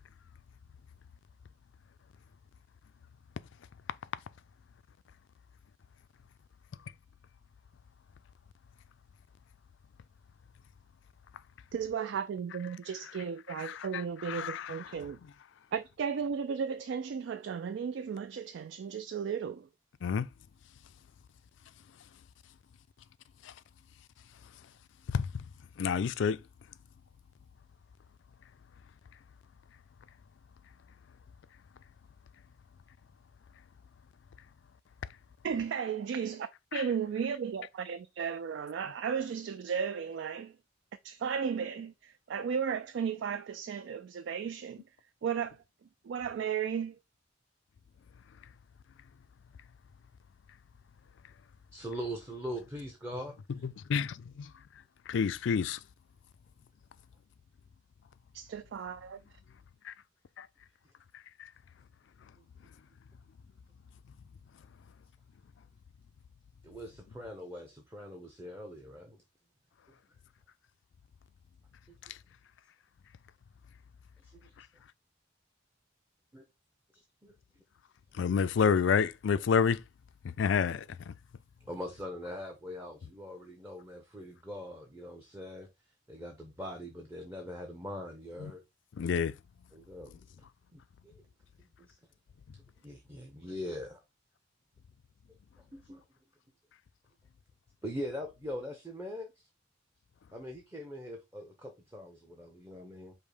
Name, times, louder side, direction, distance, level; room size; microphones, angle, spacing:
voice 1, 11.7-15.2 15.7-19.7 35.4-40.5 41.0-44.8 45.2-45.6 46.0-47.0 58.3-59.2, right 7 dB, 65° right, 0.3 m, -35 dB
voice 2, 14.3-14.7 20.0-20.3 25.1-25.2 25.8-26.4 36.7-36.8 53.9-54.5 55.1-55.8 78.2-79.8 80.4-81.1 88.4-88.5 89.0-89.3, left 6 dB, 65° left, 0.3 m, -28 dB
voice 3, 51.7-53.6 66.6-69.2 74.2-74.5 76.3-76.4 76.9-77.3 78.3-78.4 81.6-85.7 86.1-88.6 89.7-90.2 90.7-91.2 91.6-92.0 92.8-94.0 95.6-96.0 97.8-99.5 100.3-103.1, equal, 15° right, 0.7 m, -42 dB
5.3 x 2.1 x 4.7 m
head